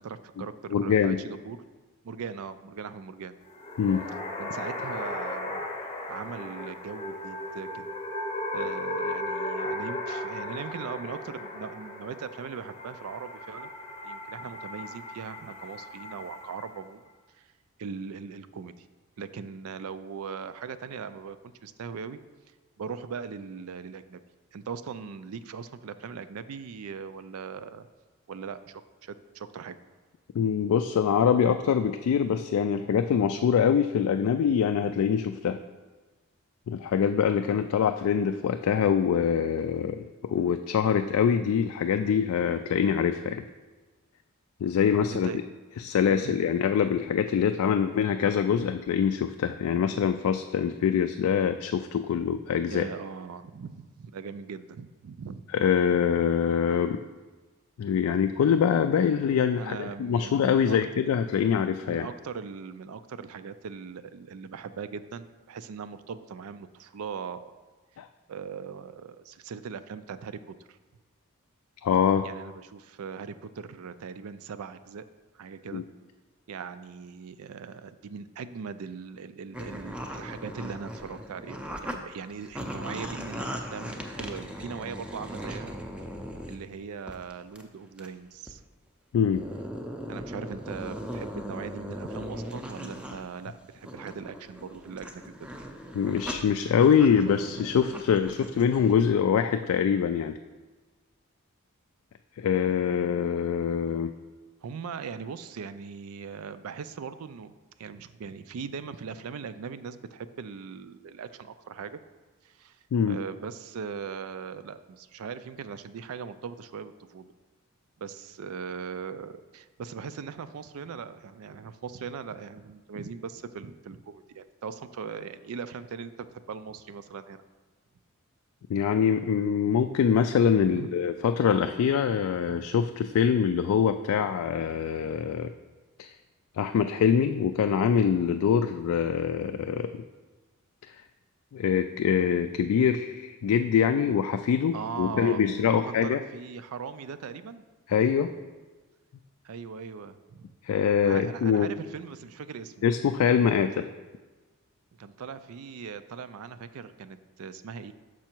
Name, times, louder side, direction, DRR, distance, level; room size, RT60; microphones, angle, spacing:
voice 1, 0.0-1.6 2.0-3.4 4.4-5.7 6.1-7.9 8.5-13.7 14.0-17.0 17.4-17.5 17.8-18.9 19.2-22.2 22.8-24.2 24.5-27.9 28.3-29.8 33.1-33.3 45.1-45.4 45.8-46.4 52.7-55.4 59.6-60.8 61.8-67.6 68.3-70.8 72.2-75.1 75.3-75.8 76.5-85.7 86.5-88.6 90.1-95.3 104.6-107.5 107.8-112.0 112.4-112.8 113.1-117.3 118.0-127.4 130.6-130.9 144.7-147.6 149.4-150.5 151.0-152.9 155.0-157.9, right 6 dB, 80° right, 13 dB, 0.4 m, -39 dB
voice 2, 0.7-1.2 3.8-4.1 30.3-35.6 36.7-43.4 44.6-45.3 45.8-52.9 55.5-57.0 57.8-62.1 68.0-68.1 71.8-72.2 75.7-75.8 89.1-89.4 95.9-100.4 102.4-104.1 112.9-113.2 128.7-135.5 136.0-136.1 136.6-140.0 141.5-146.2 147.9-148.3 150.6-151.7 152.8-153.9, left 7 dB, 85° left, 8 dB, 0.3 m, -24 dB
sound 1, 3.4-16.8, left 1 dB, 25° left, 0.7 m, -36 dB
sound 2, 79.5-82.0 82.3-86.6 87.1-87.3 87.6-87.7 88.0-88.1 88.5-88.6 89.2-93.2 93.6-98.9, equal, 5° right, 0.5 m, -38 dB
6.2 x 5.7 x 4.4 m, 1.3 s
head